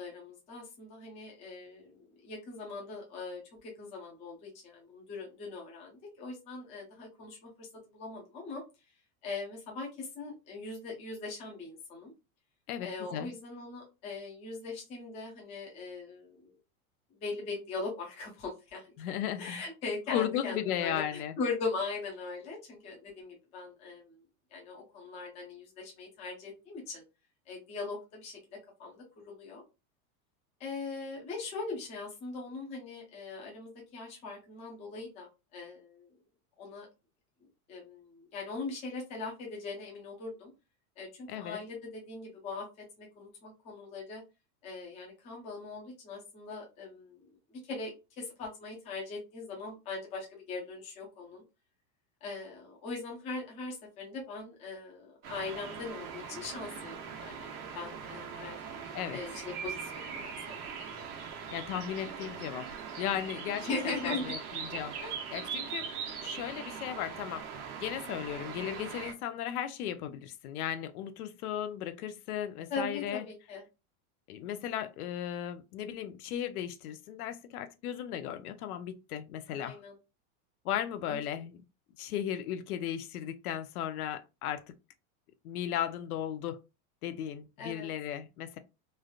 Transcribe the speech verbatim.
Aramızda aslında, hani, eee, yakın zamanda, eee, çok yakın zamanda olduğu için, yani, bunu dürün dün öğrendik. O yüzden, eee, daha konuşma fırsatı bulamadım ama, eee, mesela ben kesin, eee, yüzde yüzleşen bir insanım. Evet, Eee, o güzel. yüzden onu, eee, yüzleştiğimde, hani, eee, belli bir diyalog var kafamda yani. Eee, kendi Kurdun bir de kendime böyle yani. kurdum. Aynen öyle. Çünkü dediğim gibi ben, emm, yani, o konularda, hani, yüzleşmeyi tercih ettiğim için, eee, diyalog da bir şekilde kafamda kuruluyor. Eee, ve şöyle bir şey aslında onun, hani, eee, aramızdaki yaş farkından dolayı da, eee, ona, emm, yani, onun bir şeyleri telafi edeceğine emin olurdum. Eee, çünkü Evet. ailede dediğin gibi bu affetmek, unutmak konuları, eee, yani, kan bağın olduğu için aslında, emm, bir kere kesip atmayı tercih ettiğin zaman bence başka bir geri dönüşü yok onun. Eee, o yüzden her her seferinde ben, eee, ailemden olduğu için şanslıyım. Yani, ben, eee, diğer, eee, Evet. şey pozisyondayımsa. Ya, tahmin ettiğim cevap. Yani, gerçekten tahmin ettiğim cevap. Ya, çünkü şöyle bir şey var, tamam, gene söylüyorum, gelir geçer insanlara her şeyi yapabilirsin. Yani, unutursun, bırakırsın vs. Tabii, tabii ki. Eee, mesela, ııı, ne bileyim, şehir değiştirirsin, dersin ki "Artık gözüm de görmüyor." Tamam, bitti mesela. Aynen. Var mı Hı hı. böyle şehir, ülke değiştirdikten sonra artık miladın doldu dediğin Evet. birileri? Mese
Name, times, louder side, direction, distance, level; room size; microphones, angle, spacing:
voice 1, 0.0-8.6 9.2-12.1 12.8-16.5 17.1-24.2 24.5-27.0 27.5-28.4 28.8-29.6 30.6-36.1 36.6-36.9 37.7-40.5 41.0-42.6 43.0-44.2 44.6-47.9 48.2-51.4 52.2-58.6 59.1-61.0 63.6-64.3 64.7-65.1 72.7-73.6 79.5-79.9 81.1-81.2 87.6-87.9, left 3 dB, 15° left, 0.6 m, -40 dB
voice 2, 12.7-13.3 19.0-19.6 20.1-21.4 41.3-41.6 58.9-59.2 61.5-62.6 63.0-64.9 65.3-65.9 66.2-67.5 67.8-73.2 74.3-79.8 80.6-81.6 82.0-84.6 85.4-86.6 87.0-88.6, left 10 dB, 80° left, 0.6 m, -36 dB
sound 1, 55.2-69.1, right 6 dB, 90° right, 1.1 m, -41 dB
3.2 x 2.5 x 2.3 m
supercardioid pair, 180°, 43 cm